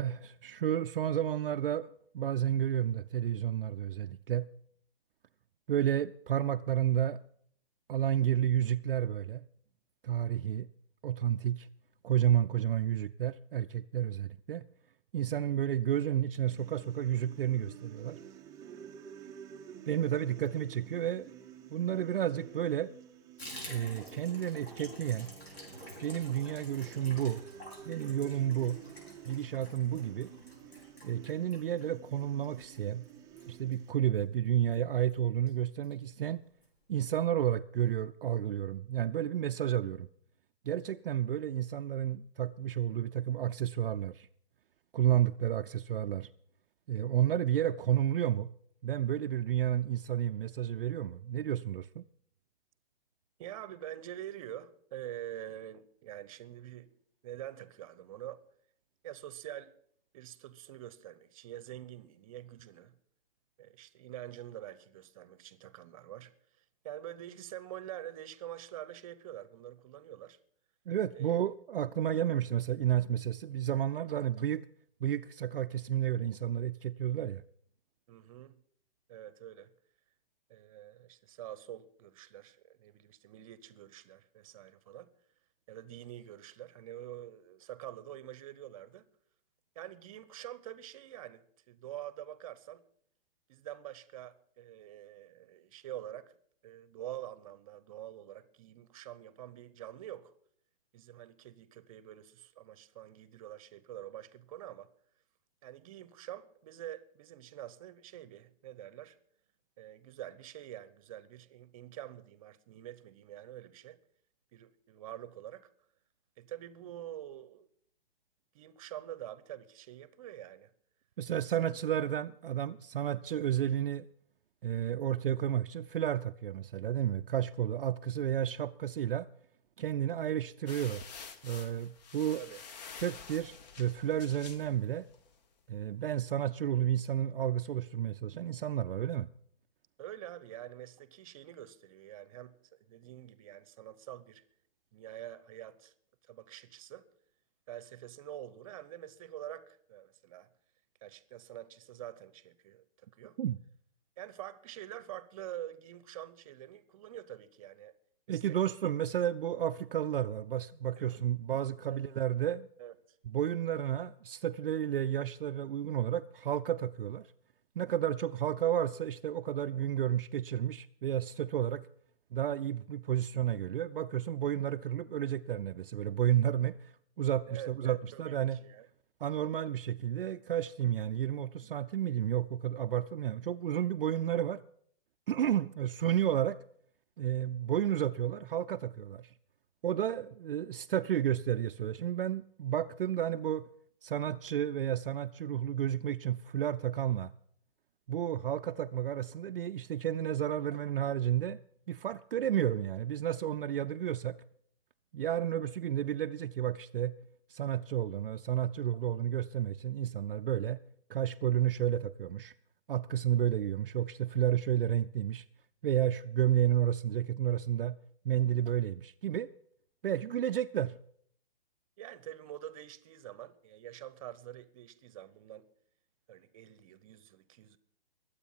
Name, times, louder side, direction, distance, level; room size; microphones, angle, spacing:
voice 1, 0.0-4.5 5.7-7.2 7.9-9.4 10.0-10.7 11.0-11.7 12.0-14.6 15.1-18.2 19.9-21.3 21.7-22.9 23.7-25.3 26.0-27.4 27.9-28.8 29.3-30.3 31.0-33.0 33.5-36.4 36.9-40.1 40.7-44.3 44.9-46.3 46.9-48.5 48.8-52.0 70.9-74.6 75.0-77.4 121.2-124.1 124.6-129.3 129.8-131.0 131.4-132.4 133.0-135.0 135.7-139.3 153.4-153.6 158.3-162.7 163.3-167.3 167.8-171.9 172.3-176.8 177.2-178.6 179.2-184.6 185.3-186.6 187.2-189.3 189.8-193.7 194.0-197.3 198.1-201.6 201.9-204.4 205.1-207.1 207.5-210.8 211.1-212.5 212.9-215.4 215.8-218.0 218.3-219.5 220.0-221.0, right 11 dB, 65° right, 0.5 m, -31 dB
sound 1, 16.5-33.9, right 9 dB, 10° right, 0.7 m, -51 dB
Water tap faucet / Bathtub (filling or washing), 23.4-34.3 34.6-34.8 35.1-35.2 35.5-36.0 36.2-36.3 36.6-36.7, left 1 dB, 85° left, 5.9 m, -50 dB
voice 2, 53.4-56.9 57.2-58.4 59.0-59.7 60.1-63.0 63.6-66.3 66.8-70.4 71.1-71.4 78.1-78.5 79.1-79.7 80.5-85.1 85.7-89.1 89.7-92.8 93.5-96.3 96.6-100.3 100.9-104.9 105.6-109.2 109.8-114.0 114.5-115.7 116.4-117.7 118.5-120.7 121.4-121.7 132.3-132.6 140.0-144.4 144.9-145.9 146.2-147.1 147.7-150.5 151.0-153.4 154.2-157.9 158.3-158.8 161.0-161.2 161.8-162.0 162.8-162.9 177.5-178.9 222.0-225.7 226.3-227.8, right 12 dB, 35° right, 0.9 m, -46 dB
sound 2, 130.7-135.3, left 6 dB, 45° left, 1.5 m, -49 dB
21.5 x 8.2 x 5.7 m
hypercardioid pair, 140°, 30 cm